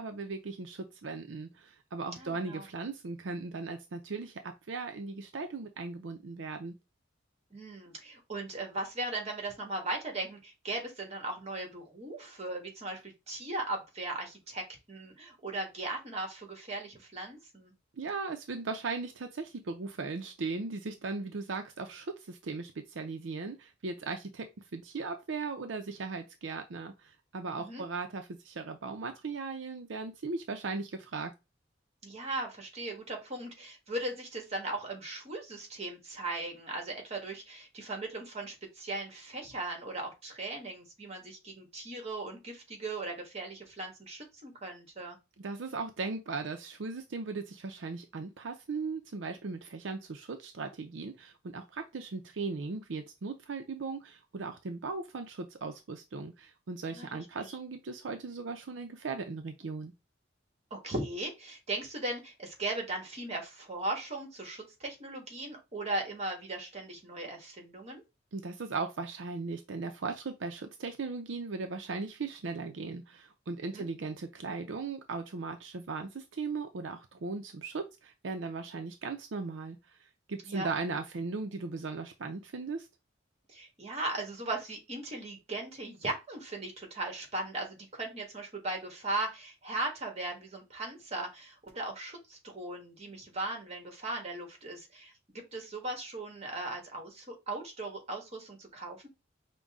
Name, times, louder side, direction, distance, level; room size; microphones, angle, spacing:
voice 1, 0.0-6.7 18.0-31.3 45.4-59.9 68.3-80.0 80.3-82.9, right 4 dB, 75° right, 0.5 m, -38 dB
voice 2, 2.2-2.7 7.5-17.7 27.6-27.8 32.0-45.2 56.9-57.5 60.7-68.0 73.7-73.8 80.4-80.7 83.5-99.1, right 2 dB, 35° right, 1.5 m, -38 dB
5.2 x 2.2 x 3.6 m
head